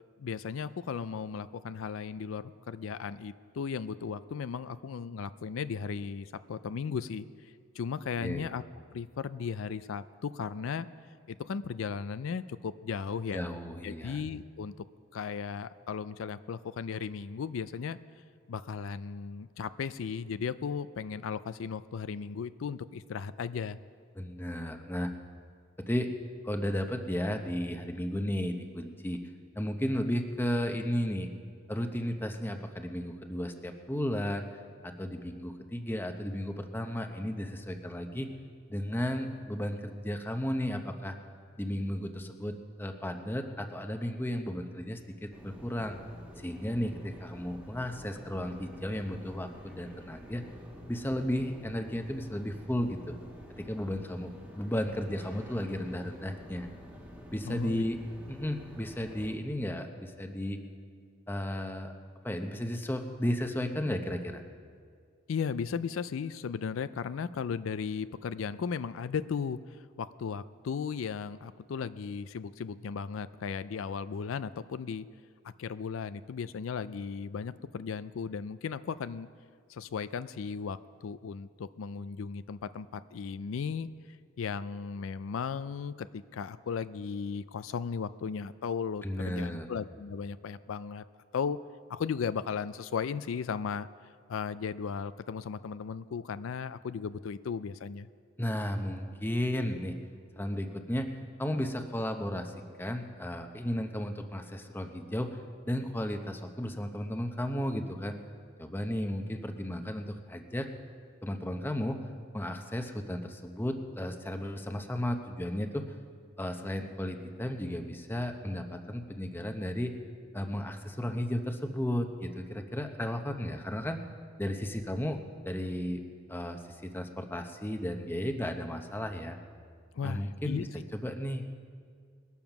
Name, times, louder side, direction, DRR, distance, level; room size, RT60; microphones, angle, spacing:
voice 1, 0.2-8.6 8.9-10.9 11.3-13.4 13.8-14.7 15.1-18.0 18.5-23.8 57.4-57.9 65.3-75.1 75.6-79.3 79.7-83.9 84.4-91.0 91.3-91.6 91.9-93.9 94.3-98.1 129.9-130.7, left 6 dB, 80° left, 14 dB, 0.4 m, -36 dB
voice 2, 13.3-14.2 24.2-25.1 25.9-26.1 26.4-29.2 29.6-31.3 31.7-34.5 34.8-38.3 38.7-41.2 41.6-46.0 46.4-50.4 50.9-53.2 53.6-56.7 57.3-58.0 58.3-60.6 61.3-61.9 62.2-64.4 89.0-89.7 98.4-100.0 100.4-101.1 101.4-102.5 102.8-105.4 105.7-108.2 108.6-110.7 111.2-112.0 112.3-115.9 116.4-119.9 120.3-124.0 124.4-126.0 126.3-129.4 130.0-130.7 130.9-131.5, equal, 10° left, 5 dB, 0.8 m, -34 dB
sound 1, 45.3-59.3, equal, 10° right, 1.6 m, -49 dB
21.0 x 7.1 x 5.9 m, 2.1 s
head